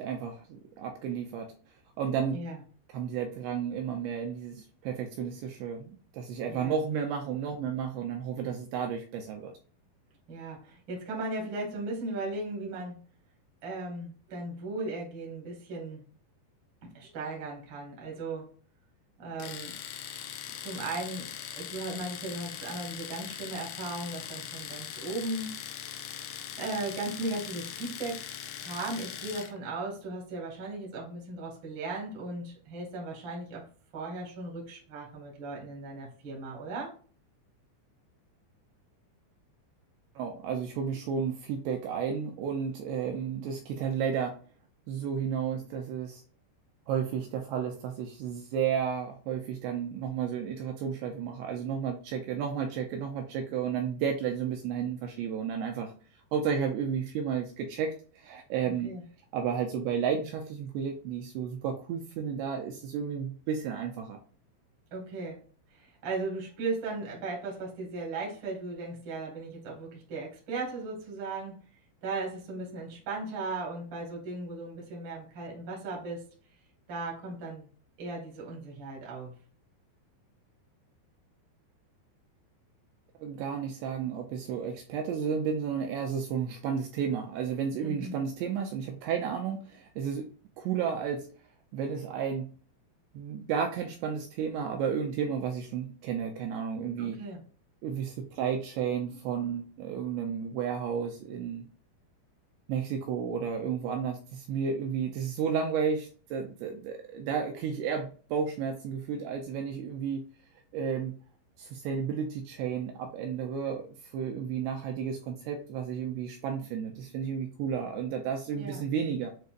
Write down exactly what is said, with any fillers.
einfach abgeliefert. Und dann ja. kam dieser Drang immer mehr in dieses Perfektionistische, dass ich einfach ja. noch mehr mache und noch mehr mache und dann hoffe, dass es dadurch besser wird. Ja, jetzt kann man ja vielleicht so ein bisschen überlegen, wie man ähm, dein Wohlergehen ein bisschen steigern kann. Also ähm, zum einen, so hat man diese ganz schlimme Erfahrung, dass dann von ganz oben äh, ganz negatives Feedback kam. Ich gehe davon aus, du hast ja wahrscheinlich jetzt auch ein bisschen daraus gelernt und hältst dann wahrscheinlich auch vorher schon Rücksprache mit Leuten in deiner Firma, oder? Genau, also ich hole mir schon Feedback ein und ähm, das geht halt leider so hinaus, dass es häufig der Fall ist, dass ich sehr häufig dann nochmal so eine Iterationsschleife mache, also nochmal checke, nochmal checke, nochmal checke und dann Deadline so ein bisschen dahin verschiebe und dann einfach, Hauptsache ich habe irgendwie viermal gecheckt, ähm, okay. aber halt so bei leidenschaftlichen Projekten, die ich so super cool finde, da ist es irgendwie ein bisschen einfacher. Okay, also du spürst dann bei etwas, was dir sehr leicht fällt, wo du denkst, ja, da bin ich jetzt auch wirklich der Experte sozusagen, da ist es so ein bisschen entspannter und bei so Dingen, wo du ein bisschen mehr im kalten Wasser bist, da kommt dann eher diese Unsicherheit auf. Gar nicht sagen, ob ich so Experte bin, sondern eher ist es so ein spannendes Thema. Also wenn es irgendwie ein spannendes Thema ist und ich habe keine Ahnung, es ist cooler, als wenn es ein gar kein spannendes Thema, aber irgendein Thema, was ich schon kenne, keine Ahnung, irgendwie, okay. irgendwie Supply Chain von irgendeinem Warehouse in Mexiko oder irgendwo anders, das ist mir irgendwie, das ist so langweilig, da, da, da kriege ich eher Bauchschmerzen gefühlt, als wenn ich irgendwie ähm, Sustainability Chain abändere für irgendwie ein nachhaltiges Konzept, was ich irgendwie spannend finde. Das finde ich irgendwie cooler und da, das ist irgendwie ja. ein bisschen weniger.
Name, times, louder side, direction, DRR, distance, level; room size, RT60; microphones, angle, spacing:
voice 1, 0.0-1.5 2.0-2.4 2.9-9.5 40.2-44.4 44.9-46.2 46.9-55.9 56.3-58.9 59.3-64.2 83.2-90.3 90.6-91.3 91.7-92.5 93.1-97.2 97.8-101.7 102.7-110.2 110.7-111.2 111.6-113.8 114.1-119.3, right 7 dB, 80° right, 2 dB, 2.5 m, -32 dB
voice 2, 2.3-2.6 6.5-6.8 10.3-13.0 13.6-16.1 16.9-18.5 19.2-19.7 20.6-25.5 26.6-28.3 28.6-33.6 33.9-36.9 58.6-59.0 64.9-65.4 65.7-71.6 72.0-76.2 76.9-77.7 78.0-79.3 87.8-88.1 97.0-97.4 118.6-118.8, right 2 dB, 55° right, -2 dB, 1.3 m, -37 dB
Domestic sounds home sounds, 19.4-29.6, left 10 dB, 85° left, 3.1 m, -41 dB
7.7 x 2.7 x 2.5 m, 0.40 s
omnidirectional pair, 5.3 m